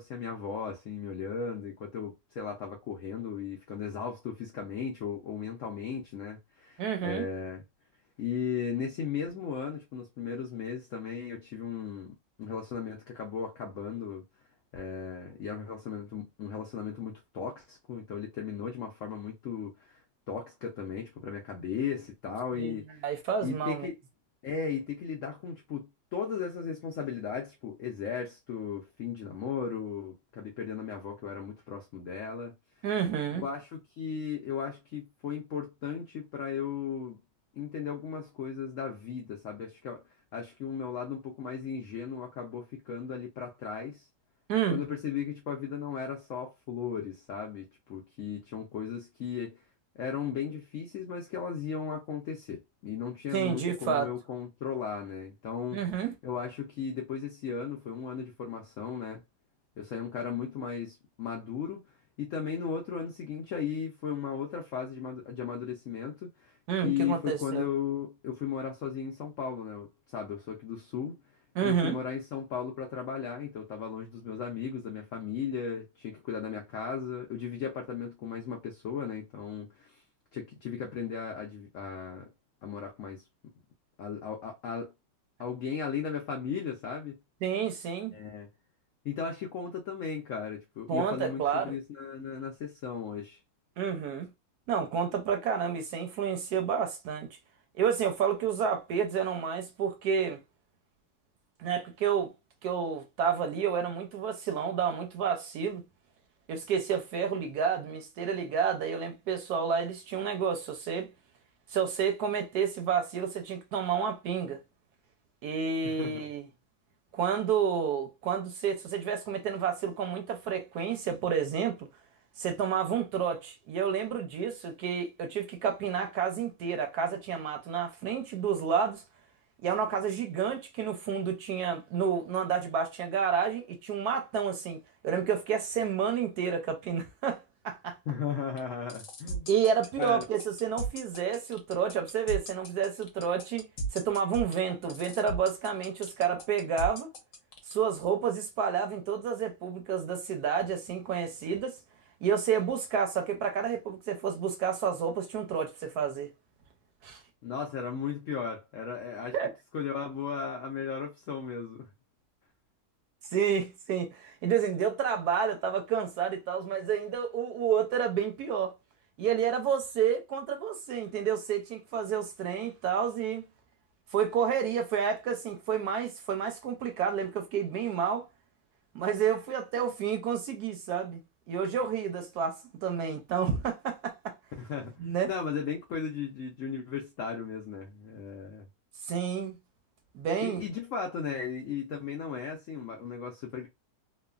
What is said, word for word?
assim, a minha avó, assim, me olhando, enquanto eu, sei lá, tava correndo e ficando exausto fisicamente ou, ou mentalmente, né? Uhum. É, e nesse mesmo ano, tipo, nos primeiros meses também, eu tive um, um relacionamento que acabou acabando, é, e era um relacionamento, um relacionamento muito tóxico, então ele terminou de uma forma muito tóxica também, tipo, pra minha cabeça e tal, e, Sim, aí faz e ter mal que, mesmo. é, e ter que lidar com, tipo, todas essas responsabilidades, tipo, exército, fim de namoro, acabei perdendo a minha avó, que eu era muito próximo dela. Eu Uhum. acho que eu acho que foi importante para eu entender algumas coisas da vida, sabe? Acho que eu- acho que o meu lado um pouco mais ingênuo acabou ficando ali para trás, quando eu Hum. percebi que tipo a vida não era só flores, sabe? Tipo que tinham coisas que eram bem difíceis, mas que elas iam acontecer e não tinha Sim, de muito como eu fato. controlar, né? Então, Uhum. eu acho que depois desse ano, foi um ano de formação, né? Eu saí um cara muito mais maduro. E também no outro ano seguinte, aí foi uma outra fase de madu- de amadurecimento, Hum, o que que foi quando aconteceu? eu, eu fui morar sozinho em São Paulo, né? Eu- sabe, eu sou aqui do Sul, e eu fui Uhum. morar em São Paulo para trabalhar, então eu estava longe dos meus amigos, da minha família, tinha que cuidar da minha casa. Eu dividi apartamento com mais uma pessoa, né? Então tinha que- tive que aprender a, a, divi- a- a morar com mais a- a- a- alguém além da minha família, sabe? Sim, sim. Então acho que conta também, cara. Tipo, e eu Conta, falei é muito sobre claro. isso na, na, na sessão hoje. Uhum. Não, conta pra caramba, isso aí influencia bastante. Eu, assim, eu falo que os apertos eram mais porque na época que eu, que eu tava ali, eu era muito vacilão, dava muito vacilo. Eu esquecia ferro ligado, minha esteira ligada. Aí eu lembro que o pessoal lá, eles tinham um negócio. Se você, se você cometesse vacilo, você tinha que tomar uma pinga. E quando, quando você, se você estivesse cometendo vacilo com muita frequência, por exemplo, você tomava um trote. E eu lembro disso, que eu tive que capinar a casa inteira. A casa tinha mato na frente, dos lados, e era uma casa gigante que no fundo tinha, no, no andar de baixo tinha garagem e tinha um matão assim. Eu lembro que eu fiquei a semana inteira capinando. E era pior, Cara, porque se você não fizesse o trote, ó, pra você ver, se você não fizesse o trote, você tomava um vento. O vento era basicamente os caras pegavam suas roupas, espalhavam em todas as repúblicas da cidade, assim, conhecidas, e você ia buscar. Só que para cada república que você fosse buscar suas roupas, tinha um trote pra você fazer. nossa, era muito pior. Era, é, acho que tu escolheu a boa, a melhor opção mesmo. Sim, sim. Então, assim, deu trabalho, eu tava cansado e tal, mas ainda o, o outro era bem pior. E ali era você contra você, entendeu? Você tinha que fazer os trem e tal, e foi correria. Foi a época, assim, que foi mais, foi mais complicado. Lembro que eu fiquei bem mal, mas eu fui até o fim e consegui, sabe? E hoje eu rio da situação também, então, né? Não, mas é bem coisa de, de, de universitário mesmo, né? É, Sim, E, e bem. de fato, né? E, e também não é assim uma- um negócio super.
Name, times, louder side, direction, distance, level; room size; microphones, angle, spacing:
voice 1, 0.0-7.6 8.2-14.2 14.7-20.0 20.3-22.8 23.4-24.0 24.4-32.5 33.3-37.2 37.6-40.0 40.3-44.1 44.7-49.6 49.9-55.8 56.2-59.2 59.8-61.8 62.2-66.6 66.8-71.2 71.6-80.0 80.3-82.2 82.6-83.2 84.0-84.9 85.4-87.2 88.1-88.5 89.0-93.4 115.8-116.2 138.1-139.5 140.0-140.2 157.4-159.4 159.7-161.9 184.6-184.9 185.3-188.7 190.4-193.7, left 7 dB, 85° left, 0.7 m, -36 dB
voice 2, 6.8-7.3 22.5-23.9 32.8-33.5 44.5-44.8 53.3-54.1 55.7-56.1 66.7-67.7 71.6-72.0 87.4-88.2 90.9-91.7 93.8-94.3 94.7-97.3 97.8-100.4 101.6-102.3 102.6-105.8 106.5-111.1 111.7-114.6 115.4-116.4 117.1-121.8 122.4-129.0 129.6-138.0 139.5-143.6 143.9-147.1 147.7-151.8 152.2-156.3 157.0-157.2 159.3-159.5 163.3-168.7 169.2-173.5 174.1-178.3 178.9-181.2 181.5-184.3 185.0-185.3 189.1-189.5 190.1-190.6, right 7 dB, 70° right, 1.0 m, -30 dB
sound 1, 138.6-147.7, right 2 dB, 60° left, 0.9 m, -36 dB
3.0 x 2.2 x 2.3 m
omnidirectional pair, 1.9 m